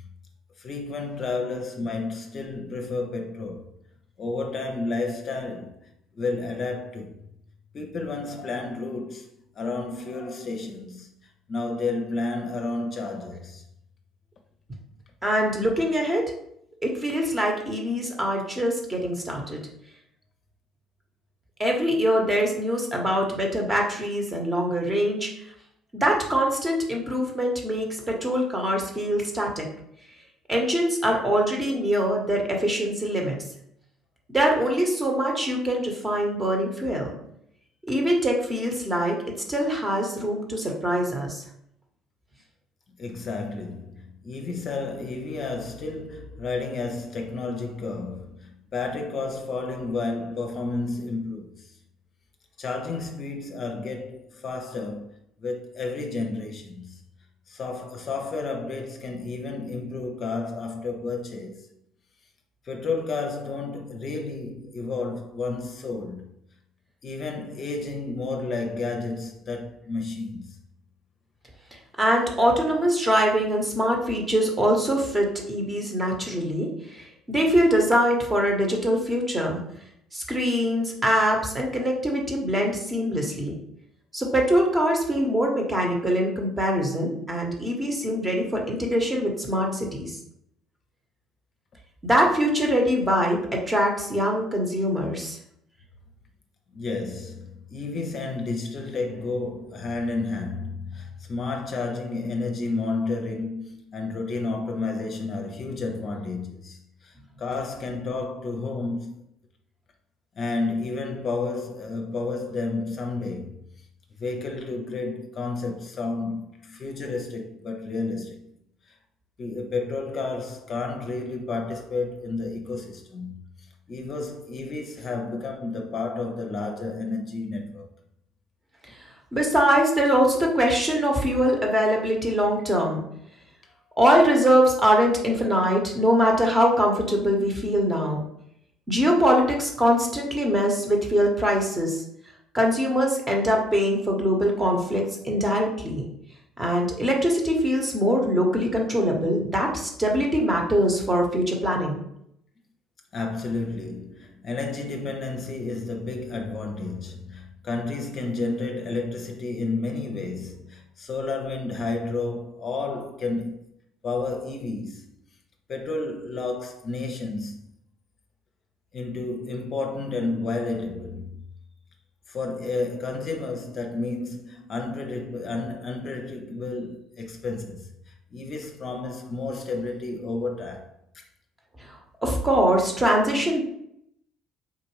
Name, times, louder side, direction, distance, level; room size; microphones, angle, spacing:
voice 1, 0.6-3.7 4.2-5.9 6.1-7.2 7.7-11.1 11.5-13.6 43.0-51.8 52.6-55.1 55.4-57.0 57.5-61.7 62.6-66.3 67.0-70.6 96.7-109.2 110.4-113.6 114.2-118.6 118.9-119.0 119.4-123.4 123.9-127.9 153.1-163.6 164.0-165.1 165.7-167.6 168.9-171.5 172.3-181.2, left 3 dB, 50° left, 0.5 m, -31 dB
voice 2, 15.2-16.2 16.8-19.6 21.6-25.3 25.9-29.6 30.5-33.4 34.3-37.2 37.9-39.2 39.5-41.4 72.0-79.6 80.1-83.5 84.1-90.2 92.0-95.4 129.3-133.0 134.0-138.2 138.9-142.0 142.5-146.0 146.6-152.0 181.9-182.0 182.2-183.6, equal, 20° right, 1.0 m, -23 dB
3.7 x 2.5 x 3.1 m
hypercardioid pair, 65°, 0 cm